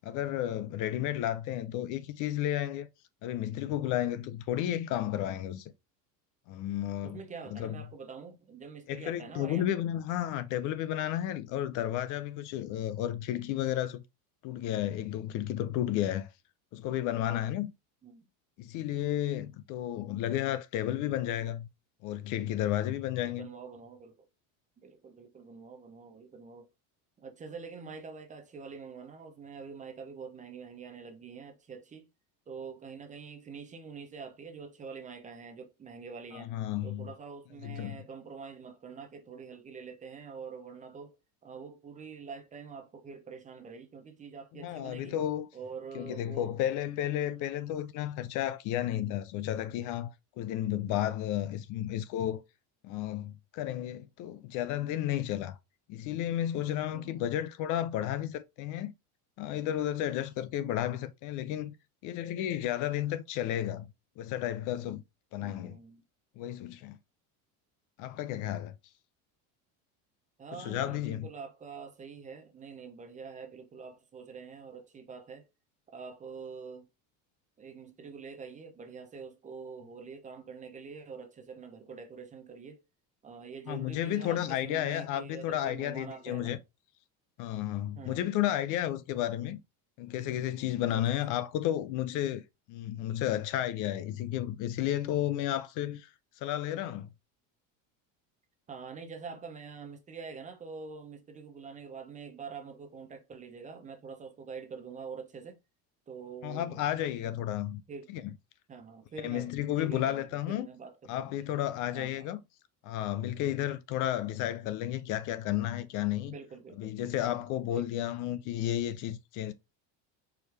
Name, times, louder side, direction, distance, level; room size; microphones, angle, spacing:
voice 1, 0.0-2.9 3.2-5.7 6.5-7.2 7.5-7.8 8.9-14.0 14.4-16.3 16.7-17.7 18.6-21.7 22.0-23.5 36.3-37.1 37.6-38.0 44.5-45.5 45.9-52.4 52.8-55.6 55.9-58.9 59.4-61.8 62.0-63.9 64.2-65.0 65.3-65.8 66.4-67.0 68.0-68.7 70.6-71.3 83.7-86.6 87.4-89.6 90.0-92.4 92.7-96.1 96.4-97.1 106.4-107.8 108.1-108.2 109.2-110.7 111.1-112.4 112.8-116.4 116.8-119.5, left 12 dB, 50° left, 0.5 m, -32 dB
voice 2, 7.0-9.7 18.0-18.3 23.1-24.3 24.8-26.7 27.2-32.1 32.5-36.5 36.8-41.2 41.4-45.2 45.5-46.5 50.9-51.2 56.9-57.3 60.6-60.8 65.4-66.0 70.4-75.5 75.9-76.9 77.6-82.8 83.2-86.6 88.0-88.3 90.9-91.4 98.7-105.6 106.1-106.8 107.9-108.1 108.7-111.3 111.9-112.3 116.3-117.0 117.8-117.9, right 5 dB, 20° right, 0.7 m, -45 dB
4.7 x 3.3 x 3.2 m
cardioid pair, 155°, 41 cm